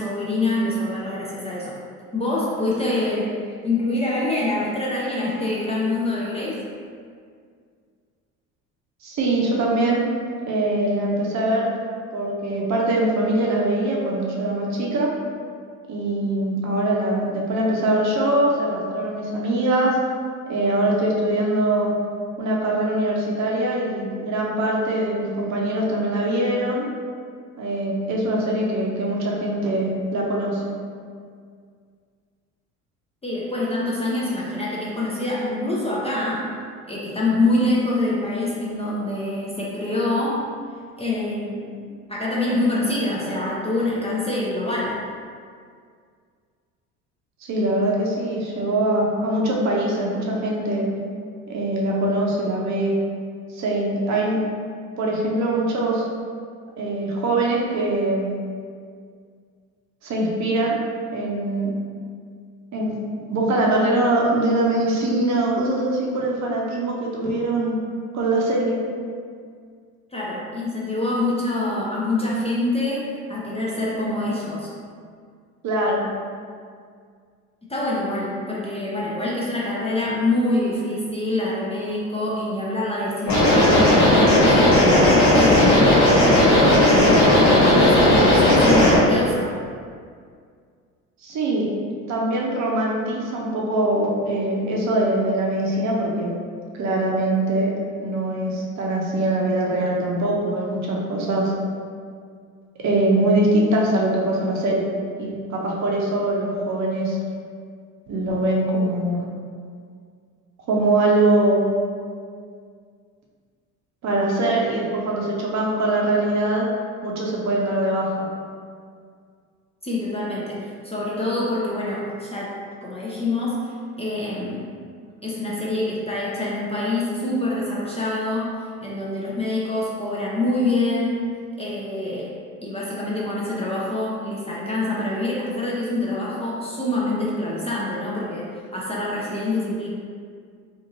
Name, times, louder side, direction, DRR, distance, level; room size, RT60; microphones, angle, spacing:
voice 1, 0.0-1.8 2.1-6.6 33.2-36.5 36.9-40.5 41.0-41.7 42.1-45.0 70.1-74.7 77.7-84.9 85.3-86.2 86.9-89.6 119.8-122.6 122.8-124.7 125.2-131.3 131.6-132.3 132.6-139.9, left 2 dB, 15° left, -6 dB, 0.5 m, -25 dB
voice 2, 9.0-10.0 10.5-11.7 12.1-15.1 15.9-20.0 20.5-21.9 22.4-26.9 27.6-30.7 47.5-50.9 51.5-53.0 53.5-54.4 55.0-56.0 56.8-58.3 60.0-60.8 61.1-61.7 62.7-63.0 63.3-67.8 68.1-68.8 75.6-76.1 91.2-91.7 92.1-96.3 96.7-101.5 102.8-104.9 105.2-107.2 108.1-109.3 110.7-111.6 114.0-116.7 117.0-118.3, right 1 dB, 45° right, -3 dB, 0.7 m, -22 dB
sound 1, 83.3-89.0, left 1 dB, 45° left, 1.3 m, -15 dB
2.8 x 2.5 x 2.6 m, 2.1 s
hypercardioid pair, 65°, 40 cm